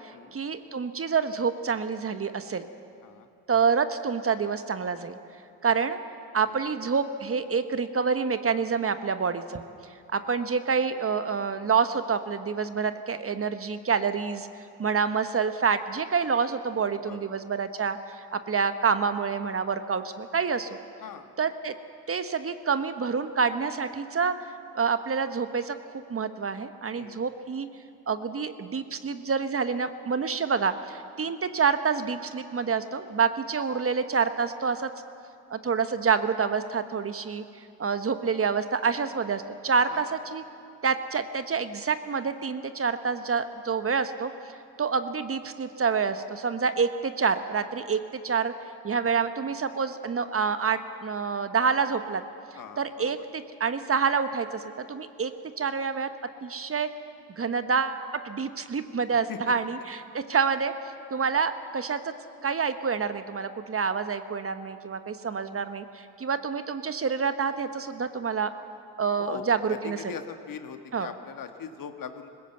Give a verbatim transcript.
की तुमची जर झोप चांगली झाली असेल, तरच तुमचा दिवस चांगला जाईल. कारण आपली झोप हे एक रिकव्हरी मेकॅनिझम आहे आपल्या बॉडीचं. आपण जे काही लॉस होतो आपल्या दिवसभरात कॅ एनर्जी, कॅलरीज म्हणा, मसल फॅट जे काही लॉस होतं बॉडीतून बरोबर. दिवसभराच्या आपल्या कामामुळे म्हणा, वर्कआउट्समुळे काही असो. हां. तर ते ते सगळी कमी भरून काढण्यासाठीचं अ, आपल्याला झोपेचं खूप महत्त्व आहे आणि हं. झोप ही अगदी डीप स्लीप जरी झाली ना, मनुष्य बघा तीन ते चार तास डीप स्लीपमध्ये असतो. बाकीचे उरलेले चार तास तो असाच अ, थोडासा जागृत अवस्था, थोडीशी अ, झोपलेली अवस्था अशाचमध्ये असतो. चार हां. तासाची त्याच्या त्याच्या एक्झॅक्टमध्ये तीन ते चार तास ज्या जो वेळ असतो, तो अगदी डीप स्लीपचा वेळ असतो. समजा एक ते चार रात्री एक ते चार ह्या वेळा तुम्ही सपोज न अ, आठ अ, दहा झोपलात, हां. तर एक ते आणि सहा उठायचं असेल, तर तुम्ही एक ते चार या वेळात अतिशय घनदाट डीप स्लीपमध्ये असता आणि त्याच्यामध्ये तुम्हाला कशाचंच काही ऐकू येणार नाही. तुम्हाला कुठले आवाज ऐकू येणार नाही किंवा काही समजणार नाही किंवा तुम्ही तुमच्या शरीरात आहात ह्याचं सुद्धा तुम्हाला अ, हो, जागृती कधी कधी नसेल. असं फील होते की हं. आपल्याला अशी झोप लागून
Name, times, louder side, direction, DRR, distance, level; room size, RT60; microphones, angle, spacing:
voice 1, 0.3-2.7 3.5-5.2 5.6-6.0 6.3-9.6 10.1-14.5 14.8-20.8 21.4-21.7 22.1-24.4 24.7-27.7 28.1-34.9 35.5-37.4 37.8-40.4 40.8-44.3 44.8-48.5 48.8-52.2 52.8-55.3 55.6-56.1 56.4-56.9 57.4-60.7 61.1-62.1 62.4-68.5 69.0-70.1 70.9-71.1, right 5 dB, 35° right, 10 dB, 1.2 m, -27 dB
voice 2, 52.6-53.1 59.3-59.5 61.2-61.4 69.2-69.4 69.7-72.3, left 7 dB, 50° left, 7 dB, 1.7 m, -41 dB
20.0 x 16.5 x 8.0 m, 2.5 s
hypercardioid pair, 60°, 42 cm